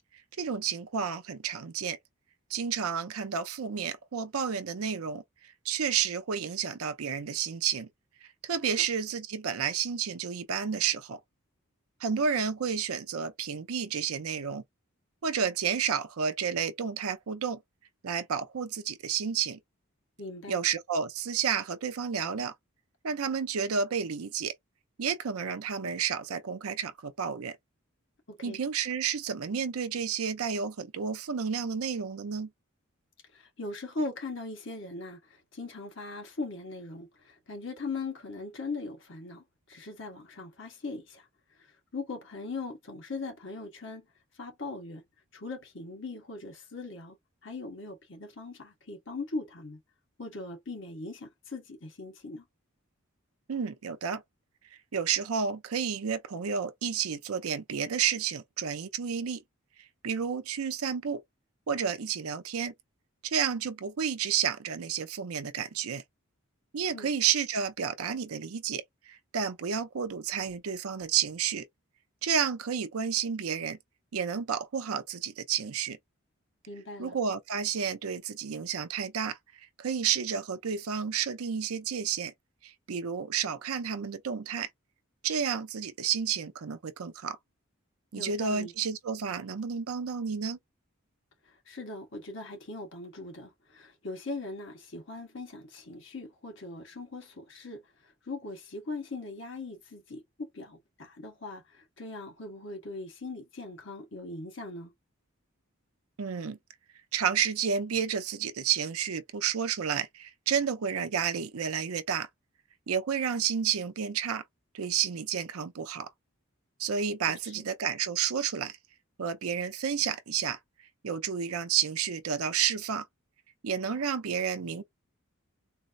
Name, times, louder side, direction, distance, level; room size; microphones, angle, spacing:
voice 1, 0.4-2.0 2.5-7.9 8.2-11.2 12.0-14.6 15.2-17.6 18.0-19.6 20.5-22.5 23.0-24.5 25.0-27.6 28.4-32.5 53.5-54.2 54.9-59.4 60.0-61.2 61.7-62.7 63.2-66.0 66.7-71.7 72.2-73.8 74.1-76.0 77.0-79.4 79.8-82.3 82.6-84.7 85.2-87.4 88.1-90.6 106.2-106.6 107.1-112.3 112.9-114.4 114.7-116.1 116.8-118.8 119.2-120.6 121.0-123.1 123.6-124.8, right 7 dB, 85° right, 0.5 m, -31 dB
voice 2, 20.2-20.6 28.3-28.6 33.3-44.1 44.3-45.0 45.3-47.2 47.4-49.8 50.2-52.4 66.9-67.1 76.7-77.2 88.1-88.7 91.4-104.9 117.3-117.6, left 3 dB, 60° left, 1.2 m, -40 dB
4.1 x 2.0 x 2.5 m
head